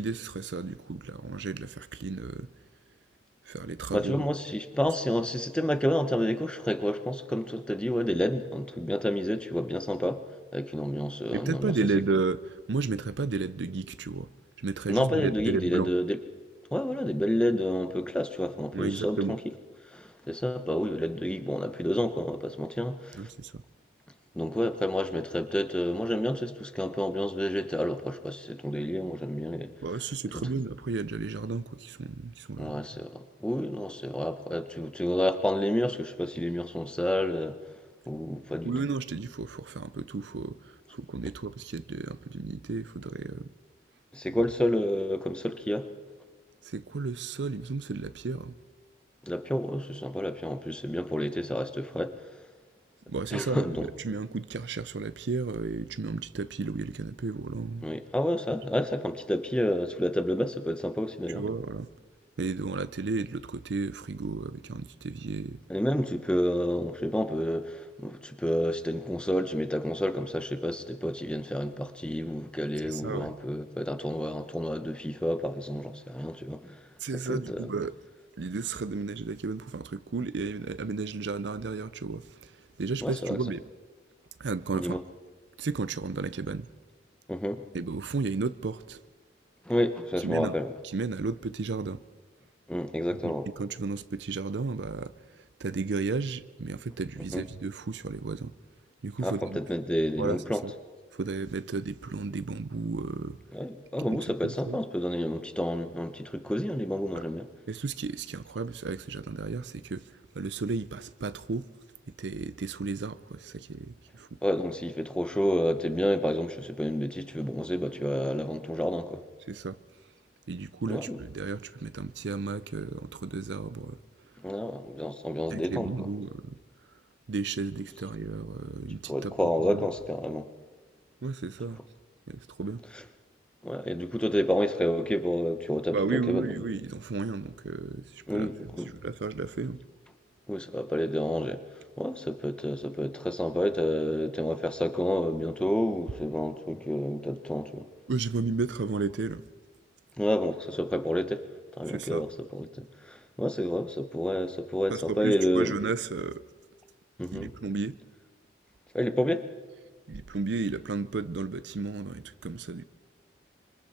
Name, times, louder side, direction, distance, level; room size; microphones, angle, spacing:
voice 1, 0.0-2.5 3.5-4.2 11.3-14.3 14.6-15.9 18.7-19.4 23.2-23.6 29.8-32.8 38.6-43.5 46.6-48.5 53.1-57.9 61.3-61.9 62.4-65.6 72.8-73.4 77.0-77.9 78.4-82.5 82.8-83.6 84.4-85.0 85.6-86.7 87.7-89.0 90.2-90.5 90.9-92.0 93.2-95.1 95.6-98.5 99.0-99.6 100.2-100.7 101.1-103.4 104.1-104.8 107.7-110.0 110.3-111.6 112.2-114.3 119.5-119.8 120.5-124.0 125.5-126.6 127.3-129.3 129.7-129.9 131.2-131.8 132.3-132.8 135.9-138.5 139.0-139.8 148.1-149.4 151.9-152.2 154.9-156.4 157.3-158.0 160.1-162.9, right 4 dB, 70° right, 0.5 m, -33 dB
voice 2, 3.9-10.2 10.5-11.8 14.9-16.2 16.7-19.4 19.9-23.3 24.4-29.8 30.3-30.4 32.6-37.6 38.1-38.7 44.1-45.9 49.2-52.2 53.3-53.9 57.8-61.4 65.7-76.8 77.3-77.7 83.0-83.4 84.7-85.0 87.3-87.6 89.7-90.7 92.7-93.5 97.3-97.4 99.2-100.6 103.5-107.5 114.4-119.2 120.9-121.2 124.4-126.1 129.0-130.5 132.9-133.0 133.6-136.5 138.3-138.9 140.5-141.6 142.0-147.9 150.2-151.4 151.8-155.8 157.2-157.5 158.9-159.5, equal, 5° left, 0.9 m, -29 dB
25.5 x 24.5 x 4.3 m
head